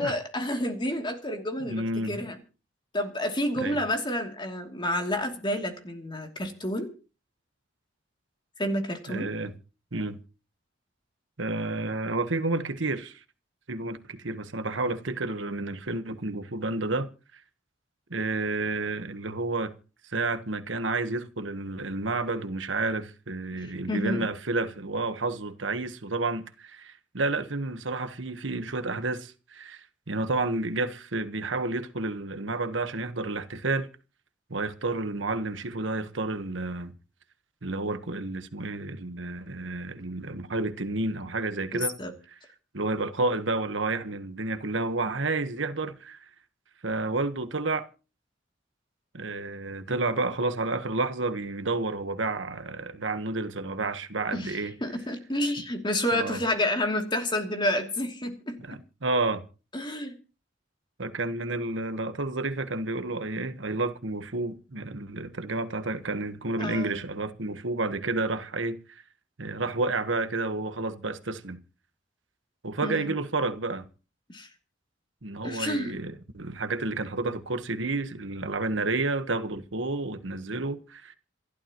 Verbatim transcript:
دي من اكتر الجمل اللي امم بفتكرها. طب في جملة ايوه. مثلا آه، معلقة في بالك من كرتون، فيلم كرتون؟ آه، مم. آه، هو في جمل كتير، في جمل كتير، بس انا بحاول افتكر من الفيلم كونج فو باندا ده. آه، اللي هو ساعة ما كان عايز يدخل ال- المعبد ومش عارف، آه، البيبان مقفلة في- واو حظه التعيس. وطبعا لا لا، الفيلم بصراحة فيه فيه شوية أحداث. يعني هو طبعا جاف بيحاول يدخل المعبد ده عشان يحضر الاحتفال، وهيختار المعلم شيفو ده، هيختار ال- اللي هو الكو- اللي اسمه ايه، ال- المحارب التنين او حاجة زي كده، بالظبط. اللي هو يبقى القائد بقى، واللي هو هيحمي الدنيا كلها، هو عايز يحضر. فوالده طلع، آه، طلع بقى خلاص على آخر لحظة بي- بيدور هو باع، آه، باع النودلز ولا ما باعش، باع قد ايه. مش وقته، في اه حاجة أهم بتحصل دلوقتي. اه. فكان من اللقطات الظريفة، كان بيقول له اي ايه، اي لاف كونغ فو. يعني الترجمة بتاعتها كان الجملة بالانجلش، اه. اي لاف كونغ فو. بعد كده راح ايه، راح واقع بقى كده، وهو خلاص بقى استسلم. وفجأة يجي له مم. الفرج بقى، ان هو ي... الحاجات اللي كان حاططها في الكرسي دي، الالعاب النارية، تاخده لفوق وتنزله.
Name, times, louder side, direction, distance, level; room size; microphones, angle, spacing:
voice 1, 0.0-2.4 2.9-6.9 8.6-9.3 23.6-24.3 41.7-42.1 54.3-58.6 59.7-60.2 66.6-67.0 72.8-73.1 74.3-74.5 75.4-76.0, left 1 dB, 25° left, 2.9 m, -30 dB
voice 2, 1.7-2.2 3.6-3.8 9.1-9.5 9.9-10.2 11.4-13.2 13.7-17.1 18.1-19.7 20.0-33.9 34.5-36.9 37.6-42.0 42.7-46.3 46.8-47.9 49.1-54.7 56.1-56.4 58.6-59.4 61.0-69.0 69.4-71.6 72.6-73.9 75.2-81.1, right 2 dB, 85° right, 1.3 m, -30 dB
27.5 x 12.0 x 3.1 m
head